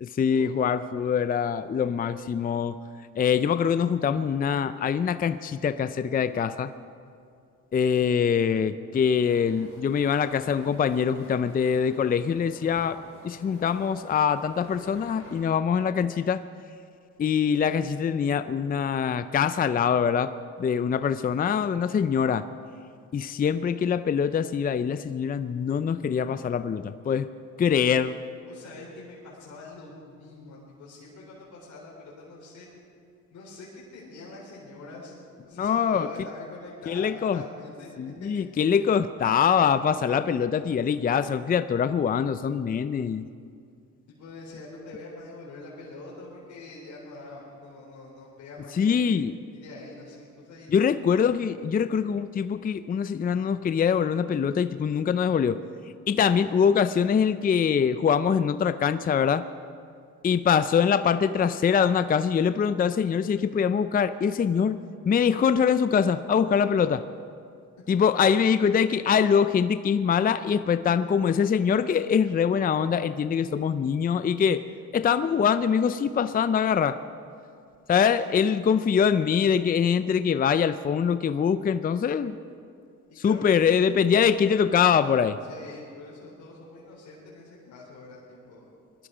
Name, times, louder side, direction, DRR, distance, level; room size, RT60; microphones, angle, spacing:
voice 1, 0.0-2.7 3.2-6.7 7.7-13.0 13.2-16.4 17.2-20.3 20.6-22.5 23.1-27.3 27.6-28.1 35.6-36.1 36.9-37.4 38.0-43.2 48.8-49.3 50.7-55.6 56.1-59.4 60.2-64.8 65.1-67.0 67.9-74.6 74.9-77.0 77.9-82.4 83.2-85.4, left 7 dB, 30° left, 12 dB, 0.5 m, -23 dB
sound 1, 9.2-15.5, left 2 dB, 45° left, 5.0 m, -49 dB
voice 2, 28.5-32.7 33.3-35.2 35.4-38.3 44.1-49.0 49.5-50.7 77.9-78.4 83.1-83.8 85.5-88.7, left 2 dB, 70° left, -5 dB, 3.9 m, -44 dB
20.5 x 12.5 x 5.0 m, 2.3 s
cardioid pair, 90°, 30 cm